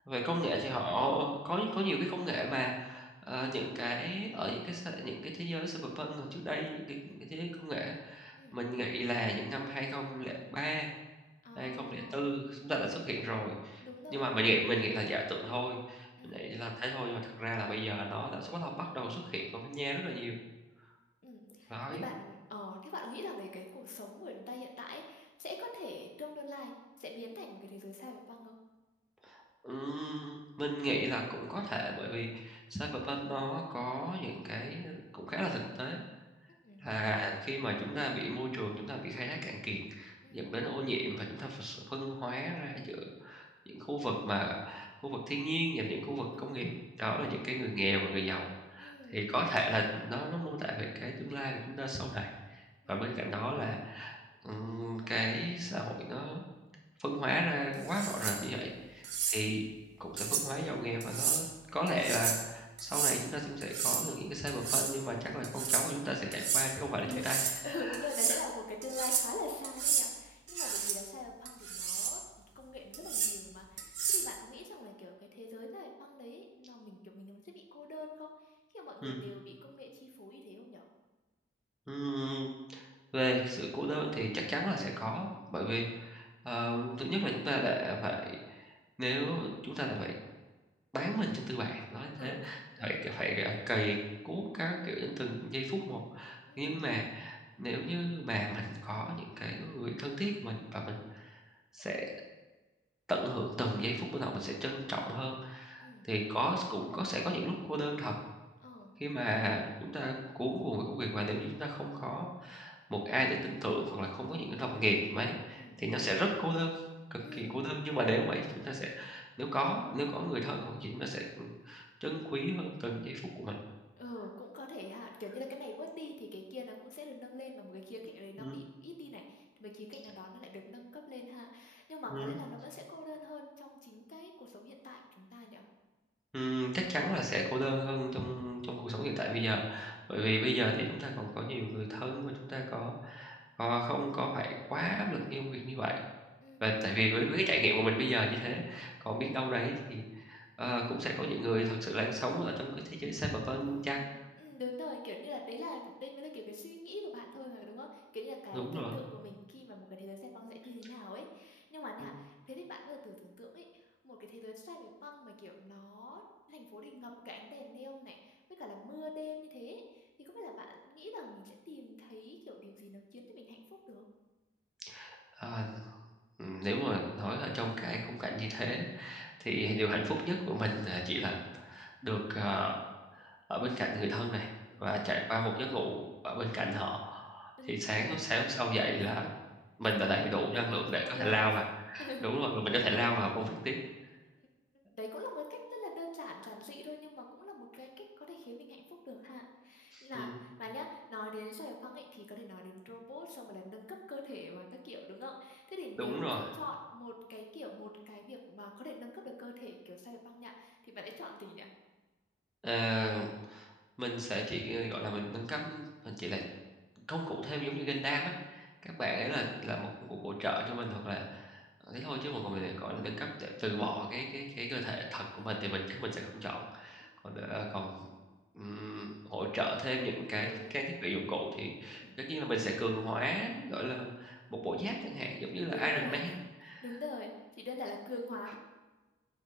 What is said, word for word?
Về công nghệ thì họ có có nhiều cái công nghệ mà, ờ, những cái ở những cái s những cái thế giới cyberpunk hồi trước đây, những cái những cái thế giới công nghệ á, Ừm. mình nghĩ là những năm hai không lẻ ba, hai không lẻ Ờ. tư chúng ta đã xuất hiện rồi. Đúng Nhưng mà rồi. mình nghĩ mình nghĩ là giả tưởng thôi, mình Ừm. nghĩ là thế thôi, nhưng mà thực ra là bây giờ nó đã s bắt đầu bắt đầu xuất hiện ở bên nha rất là nhiều. Ừm. Thế Đấy. bạn ờ, thế bạn nghĩ rằng đấy cái cuộc sống của chúng ta hiện tại ấy, sẽ có thể trong tương lai sẽ biến thành một cái thế giới cyberpunk không? Ừm, mình nghĩ là cũng có thể bởi vì cyberpunk nó có những cái cũng khá là thực tế, Ừm. là khi mà chúng ta bị môi trường chúng ta bị khai thác cạn kiệt, Ừm. dẫn đến ô nhiễm và chúng ta ph s phân hóa ra giữa những khu vực mà khu vực thiên nhiên và những khu vực Đúng công nghiệp, rồi. đó là những cái người nghèo và người giàu. Thì Ừm. có thể là nó nó mô tả về cái tương lai của chúng ta sau này. Và Ừm. bên cạnh đó là, ừm, cái xã hội nó phân hóa ra quá rõ rệt như vậy, thì cũng sẽ phân hóa giàu nghèo và nó có lẽ là sau này chúng ta cũng sẽ có được những cái cyberpunk nhưng mà chắc là con cháu của chúng ta sẽ trải qua chứ không phải là chúng ta. Ừ, đúng rồi, nó sẽ là một cái tương lai khá là xa ấy nhỉ? Nhưng mà bởi vì là cyberpunk thì nó công nghệ nó rất là nhiều mà. Thế thì bạn có nghĩ rằng là, kiểu, cái thế giới cyberpunk đấy nó mình, kiểu, mình sẽ bị cô đơn không? Khi mà mọi người Ừm. đều bị công nghệ chi phối như thế không nhỉ? Ừm, về sự cô đơn thì chắc chắn là sẽ có, bởi vì, ờ, thứ nhất là chúng ta đã phải nếu chúng ta đã phải bán mình cho tư bản, nói như thế, Ừ. phải phải, à, cày cuốc các kiểu đến từng giây phút một. Ừm. Nhưng mà nếu như mà mình có những cái người thân thiết của mình và mình sẽ tận hưởng từng giây phút bên họ, mình sẽ trân trọng hơn, Ừm. thì có s cũng có sẽ có những lúc cô đơn thật. Ờ. Khi mà chúng ta cuống cuồng với công việc và nếu như chúng ta không có một ai để tin tưởng hoặc là không có những cái đồng nghiệp mấy Ừm. thì nó sẽ rất cô đơn, cực kỳ cô Ừm. đơn. Nhưng mà nếu mấy thì chúng ta sẽ nếu có nếu có người thân hoặc gì chúng ta sẽ, ừm, trân quý hơn từng giây phút của mình. Ừ, cũng có thể ha. Kiểu như là, cái này bớt đi thì cái kia nó cũng sẽ được nâng lên và một cái khía cạnh nào đấy nó Ừm. bị ít đi này, thì một khía cạnh nào đó nó lại được nâng cấp lên ha. Nhưng mà có lẽ Ừm. là nó vẫn sẽ cô đơn hơn trong chính cái cuộc sống hiện tại của chúng ta nhỉ? Ừm, chắc chắn là sẽ cô đơn hơn trong trong cuộc sống hiện tại bây giờ. Bởi vì bây giờ thì chúng ta còn có nhiều người thân và chúng ta có có không có phải quá áp lực như công việc như vậy. Ừm. Và tại vì với với cái trải nghiệm của mình bây giờ như thế, còn biết đâu đấy thì, ờ, cũng sẽ có những người thật sự đang sống ở trong cái thế giới cyberpunk chăng? Ừm, đúng rồi, kiểu như là, đấy là đây mới là, kiểu, cái suy nghĩ của bạn thôi mà, đúng không? Kiểu như là, cái Đúng tưởng rồi. tượng của mình khi mà một cái thế giới cyberpunk sẽ như thế nào ấy. Nhưng mà nha, Ừm. thế thì bạn bao giờ thử tưởng tượng ấy, một cái thế giới cyberpunk mà, kiểu, nó thành phố thì ngập cái ánh đèn neon này, với cả là mưa đêm như thế ấy, thì không biết là bạn nghĩ rằng mình sẽ tìm thấy, kiểu, điều gì nó khiến cho mình hạnh phúc được? Ờ, ừm, nếu mà nói ở trong cái khung cảnh như thế thì điều hạnh phúc nhất của mình, à, chỉ là được, ờ, ở bên cạnh người thân này và Ừm. trải qua một giấc ngủ ở bên cạnh họ. Thì Ừm. sáng sáng hôm sau dậy là mình đã đầy đủ năng lượng Hạnh để phúc có thể luôn. lao vào đúng rồi, và mình có thể lao vào công việc tiếp. Đấy cũng là một cách rất là đơn giản, giản dị thôi, nhưng mà cũng là một cái cách có thể khiến mình hạnh phúc được ha. Là Ừm. mà nhá, nói đến cyberpunk ấy, thì có thể nói đến robot xong rồi là nâng cấp cơ thể và các kiểu, đúng không? Thế thì Đúng nếu rồi. được chọn một cái, kiểu, một cái việc mà có thể nâng cấp được cơ thể kiểu cyberpunk nha, thì bạn sẽ chọn gì nhỉ? Ờ, mình sẽ chỉ, ờ, gọi là, mình nâng cấp mình chỉ là công cụ thêm giống như Gundam ấy. Các bạn ấy là là một công cụ bổ trợ cho mình hoặc là ờ, thế thôi chứ mà còn mình, gọi là, nâng cấp để từ bỏ cái cái cái cơ thể thật của mình thì mình chắc mình sẽ không chọn. Còn, ờ, còn, ừm, hỗ trợ thêm những cái Ừ. trang thiết bị dụng cụ thì Ừm. tất nhiên là mình sẽ cường hóa, gọi là, một bộ giáp chẳng hạn, giống như là Đúng Iron rồi, Man. đúng rồi, chỉ đơn giản là cường hóa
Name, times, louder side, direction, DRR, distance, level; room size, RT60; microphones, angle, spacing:
voice 1, 0.1-10.9 11.5-13.8 14.1-20.4 20.8-20.9 21.7-22.0 29.2-36.0 36.8-46.7 47.0-54.2 54.4-56.4 57.0-59.6 60.0-61.5 61.7-67.4 67.8-68.0 68.3-68.4 70.6-70.8 79.0-79.2 81.9-88.7 89.0-90.2 90.9-94.0 94.2-101.4 101.7-102.1 103.1-108.1 109.0-116.8 117.1-123.6 128.4-128.6 132.1-132.4 136.3-145.9 146.6-154.1 158.5-159.0 162.0-162.1 174.8-176.0 176.4-182.8 183.1-184.5 184.8-189.3 189.8-193.8 199.9-200.4 206.0-206.4 212.6-213.7 214.0-216.4 217.1-228.1 228.5-236.9, equal, 5° right, -1 dB, 0.7 m, -35 dB
voice 2, 11.4-12.2 13.8-14.3 16.2-16.5 19.7-20.0 21.2-26.7 27.0-28.6 36.6-36.9 40.2-40.5 46.0-46.6 47.3-47.6 48.8-49.6 52.8-53.1 58.8-58.9 67.0-72.2 72.6-80.8 92.2-92.5 92.8-92.9 96.5-96.8 105.8-106.1 108.6-108.9 114.3-114.7 115.5-115.8 117.2-117.7 124.0-135.6 146.4-146.6 146.9-147.2 153.5-163.6 164.0-166.2 166.5-174.1 184.7-185.2 186.4-186.8 187.6-188.2 188.9-189.1 190.0-191.5 192.0-192.2 194.9-211.7 225.4-225.6 227.0-227.1 230.4-230.8 231.9-232.2 235.4-236.2 236.7-238.6, left 2 dB, 45° left, 2 dB, 0.6 m, -45 dB
sound 1, 57.8-58.4 59.0-59.4 60.2-60.5 61.0-61.4 61.9-62.4 62.8-63.2 63.6-64.1 64.5-64.9 65.4-65.9 66.3-66.7 67.1-67.6 67.9-68.4 68.8-69.3 69.6-70.1 70.5-71.0 71.5-72.2 72.9-73.3 73.8-74.3, right 7 dB, 80° right, 0.7 m, -32 dB
5.2 x 4.3 x 4.8 m, 1.1 s
head